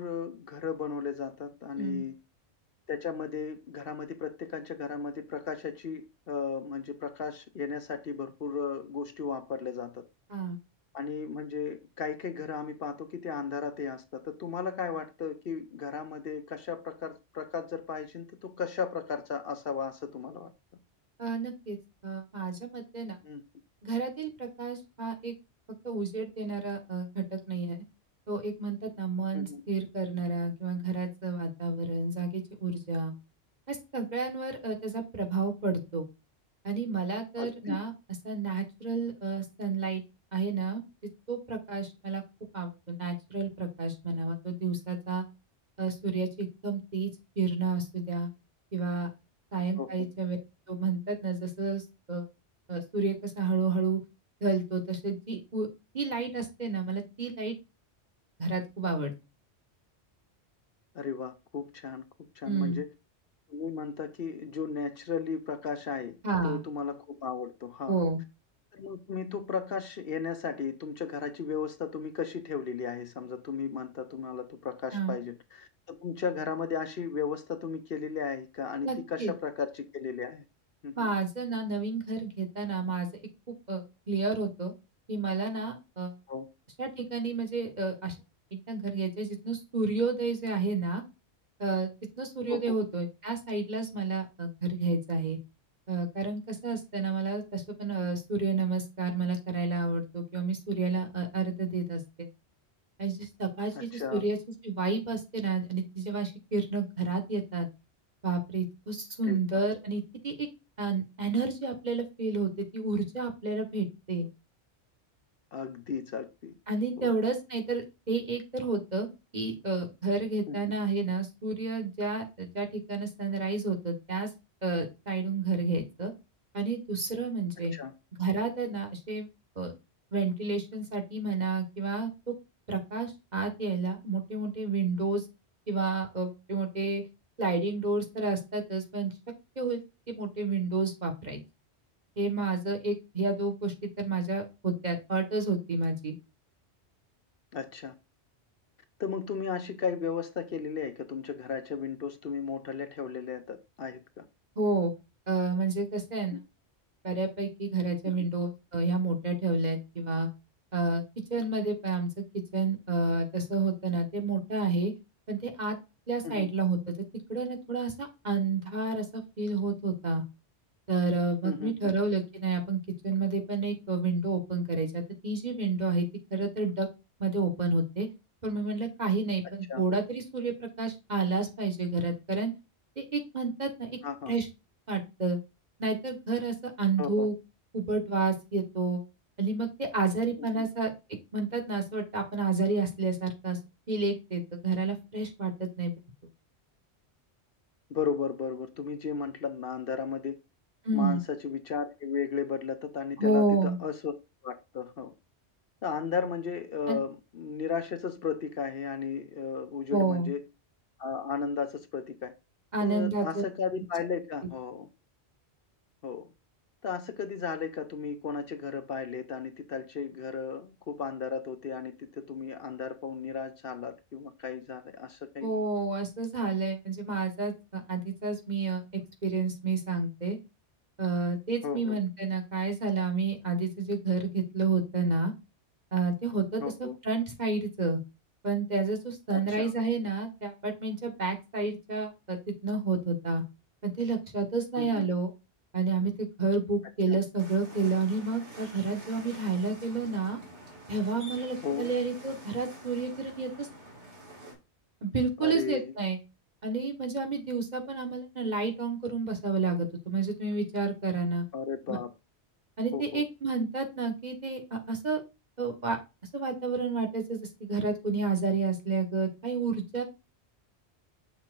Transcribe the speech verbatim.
घरं बनवले जातात हं. आणि त्याच्यामध्ये घरामध्ये प्रत्येकाच्या घरामध्ये प्रकाशाची अ, म्हणजे प्रकाश येण्यासाठी भरपूर अ, गोष्टी वापरल्या जातात. हां. आणि म्हणजे काही-काही घरं आम्ही पाहतो, की ते अंधारातही असतात. तर तुम्हाला काय वाटतं, की घरामध्ये कशा प्रकार प्रकाश जर पाहिजे, तर तो कशा प्रकारचा असावा असं तुम्हाला वाटतं? अ, नक्कीच. अ, माझ्या मते ना, हं, हं. घरातील प्रकाश हा एक फक्त उजेड देणारा अ, घटक नाही आहे. तो एक म्हणतात ना, मन हं, हं. स्थिर करणारा किंवा घराचं वातावरण, जागेची ऊर्जा या सगळ्यांवर अ, त्याचा प्रभाव पडतो. आणि मला तर अगदी. ना, असं नॅचरल अ, सनलाईट आहे ना, ते तो प्रकाश मला खूप आवडतो. नॅचरल प्रकाश म्हणावा, तो दिवसाचा अ, सूर्याची एकदम तेज किरणं असू द्या किंवा हो, हो. सायंकाळीच्या वेळेस तो म्हणतात ना, जसं अ, अ, सूर्य कसा हळू-हळू ढलतो, तशी जी उ ती लाईट असते ना, मला ती लाईट घरात खूप आवडते. अरे वाह! खूप छान, खूप छान. म्हणजे हं. तुम्ही म्हणता, की जो नॅचरली प्रकाश आहे, तो हां. तुम्हाला खूप आवडतो. हां. हो. तर मग तुम्ही तो प्रकाश येण्यासाठी तुमच्या घराची व्यवस्था तुम्ही कशी ठेवलेली आहे? समजा तुम्ही म्हणता तुम्हाला तो प्रकाश हां. पाहिजे. तर तुमच्या घरामध्ये अशी व्यवस्था तुम्ही केलेली आहे का? आणि ती कशा नक्कीच. प्रकारची केलेली आहे? हं, हं. माझं ना, नवीन घर घेताना माझं एक खूप अ, क्लिअर होतं, की मला ना अ, हो. अशा ठिकाणी म्हणजे अ, अशा साईडनं घर घ्यायचंय जिथनं सूर्योदय जे आहे ना, अ, तिथनं हो, सूर्योदय हो. होतोय त्या साईडलाच मला अ, घर घ्यायचं आहे. अ, कारण कसं असतं ना, मला तसं पण अ, सूर्यनमस्कार मला करायला आवडतो किंवा मी सूर्याला अ, अर्घ्य देत असते. आणि जी सकाळची जी अच्छा. सूर्याची जी वाइब असते ना आणि ती जेव्हा अशी किरणं घरात येतात, बापरे! इतकं अरे वाह! सुंदर आणि इतकी ती एक अ, एनर्जी आपल्याला फील होते, ती ऊर्जा आपल्याला भेटते. अगदीच, अगदी. आणि हो. तेवढंच नाही तर ते एक तर होतं, की अ, घर हं, हं. घेताना आहे ना, सूर्य ज्या ज्या ठिकाणी सनराईज होतं त्याच अ, साइडून घर घ्यायचं आणि दुसरं म्हणजे अच्छा. घरात आहे ना, असे अ, व्हेंटिलेशनसाठी म्हणा किंवा तो प्रकाश आत यायला मोठे-मोठे विंडोज किंवा अ, मोठे-मोठे स्लायडिंग डोअर्स तर असतातच, पण शक्य होईल तितके मोठे विंडोज वापरायचे. हे माझं एक ह्या दोन गोष्टी तर माझ्या होत्या, अटच होती माझी. अच्छा. तर मग तुम्ही अशी काही व्यवस्था केलेली आहे का? तुमच्या घराच्या विंडोज तुम्ही मोठ्याल्या ठेवलेल्या आहेत आहेत का? हो. अ, म्हणजे कसं आहे ना, हं. बऱ्यापैकी घराच्या हं, हं. विंडोज अ, ह्या मोठ्या ठेवल्यात किंवा अ, किचनमध्ये पण आमचं किचन अ, तसं होतं ना, ते मोठं आहे, पण ते आतल्या हं, हं. साईडला होतं. तर तिकडं ना थोडा असा अंधार असा फील होत होता. तर अ, मग हं, मी हं, हं. ठरवलं, की नाही आपण किचनमध्ये पण एक विंडो ओपन करायची. आता ती जी विंडो आहे, ती खरं तर डक्टमध्ये ओपन होते. पण मी म्हटलं काही नाही, पण अच्छा. थोडा तरी सूर्यप्रकाश आलाच पाहिजे घरात. कारण ते एक म्हणतात ना, एक हां, हां. फ्रेश वाटतं. नाहीतर घर असं हो, हो. अंधूक, उबट वास येतो आणि मग ते हं, हं. आजारीपणाचा एक म्हणतात ना, असं वाटतं आपण आजारी असल्यासारखं असं फील एक येतं. घराला फ्रेश वाटत नाही बिलकुल. बरोबर, बरोबर. तुम्ही जे म्हटलात ना, अंधारामध्ये हं. माणसाचे विचार हे वेगळे बदलतात आणि त्याला हो. तिथं अस्वस्थ वाटतं. हो. तर अंधार म्हणजे अ, आणि निराशेचंच प्रतीक आहे आणि अ, उजेड हो. म्हणजे अ, आनंदाचंच प्रतीक आहे. तर आनंदाचं असं कधी पाहिलंय का? प्रतीक. हो, हो. तर असं कधी झालंय का तुम्ही कोणाचे घरं पाहिलेत आणि तिथालचे घरं खूप अंधारात होते आणि तिथे तुम्ही अंधार पाहून निराश झालात किंवा काही झालंय असं काही? हो, असं झालंय. म्हणजे माझाच अ, आधीचाच मी अ, एक्सपिरियन्स मी सांगते. अ, तेच हो, मी हो. म्हणते ना, काय झालं आम्ही आधीचं जे घर घेतलं होतं ना, अ, ते होतं हो, तसं हो. फ्रंट साइडचं. पण त्याचा जो अच्छा. सनराईज आहे ना, त्या अपार्टमेंटच्या बॅक साइडच्या अ, तिथनं होत होता. पण ते लक्षातच हं, नाही हं. आलं हो आणि आम्ही ते घर बुक अच्छा. केलं, सगळं केलं आणि मग त्या घरात जेव्हा आम्ही राहायला गेलो ना, तेव्हा आम्हाला लक्षात हो. आलं, "अरे, इथं घरात सूर्यकिरण येतच बिलकुलच अरे! येत नाही आणि म्हणजे आम्ही दिवसा पण आम्हाला ना लाईट ऑन करून बसावं लागत होतं. म्हणजे तुम्ही विचार करा ना. अरे मग बाप! आणि हो, ते हो. एक म्हणतात ना, की ते अ, असं अ, वा असं वातावरण वाटायचं जसं की घरात कोणी आजारी असल्यागत, काही ऊर्जा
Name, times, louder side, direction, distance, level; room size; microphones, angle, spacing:
voice 1, 0.0-2.1 2.9-10.0 10.9-20.5 23.2-23.4 29.3-29.6 37.4-37.8 49.8-50.1 60.9-62.0 62.4-62.9 63.5-66.2 66.4-68.0 68.7-80.4 80.8-81.1 86.3-86.5 92.5-92.8 103.7-104.2 109.3-109.4 115.5-116.5 117.0-117.1 120.5-120.6 127.7-127.9 147.5-147.9 149.0-154.2 156.3-156.4 158.0-158.1 166.2-166.5 171.4-171.9 179.7-179.8 184.0-184.3 187.0-187.3 190.4-190.6 197.9-200.4 200.9-204.1 204.4-205.1 205.8-210.4 211.0-212.3 212.8-214.9 216.0-216.3 216.8-225.5 231.6-232.0 236.6-237.0 239.3-239.7 244.8-245.1 247.1-247.2 251.6-251.9 255.4-255.9 261.5-262.1 262.9-263.2, left 6 dB, 60° left, 0.9 m, -35 dB
voice 2, 21.2-21.8 22.0-23.2 23.8-25.3 25.8-27.8 28.3-33.1 33.7-36.1 36.6-37.9 38.2-40.0 40.3-40.8 41.3-42.2 42.5-45.2 45.8-47.1 47.4-48.3 48.7-49.1 49.5-50.4 50.7-52.3 52.7-54.0 54.4-55.7 55.9-57.6 58.4-59.1 62.4-62.8 66.2-66.6 67.9-68.2 74.9-75.2 78.8-79.3 81.0-83.1 83.5-84.7 85.1-86.1 86.8-88.1 88.5-91.0 91.6-91.9 92.2-95.4 95.9-102.3 103.0-104.4 104.6-107.7 108.2-110.5 110.8-114.3 116.7-119.1 119.3-124.3 124.6-126.1 126.5-127.7 128.2-129.3 129.6-129.7 130.1-132.1 132.7-135.2 135.7-137.0 137.4-139.1 139.6-139.8 140.1-141.4 142.2-146.2 154.6-154.9 155.3-156.4 157.0-160.3 160.7-161.0 161.3-164.9 165.3-165.8 166.1-166.8 167.3-170.2 170.9-172.8 173.0-176.1 176.3-176.9 177.2-178.1 178.4-182.5 183.0-184.0 184.3-184.5 184.9-185.4 185.8-187.3 187.7-189.0 189.4-190.9 191.3-193.6 193.9-195.9 200.8-201.2 203.2-203.8 206.9-207.0 209.9-210.3 212.7-213.4 225.4-228.8 229.2-230.4 231.0-235.3 235.9-238.0 238.4-242.4 242.6-243.4 243.8-245.3 245.7-250.4 250.9-253.7 255.0-256.2 256.6-261.5 261.9-262.0 262.8-265.2 265.6-266.0 266.3-270.0, right 4 dB, 40° right, 1.5 m, -30 dB
sound 1, 247.4-254.5, right 1 dB, 85° right, 2.4 m, -47 dB
7.0 x 5.6 x 2.4 m
omnidirectional pair, 1.1 m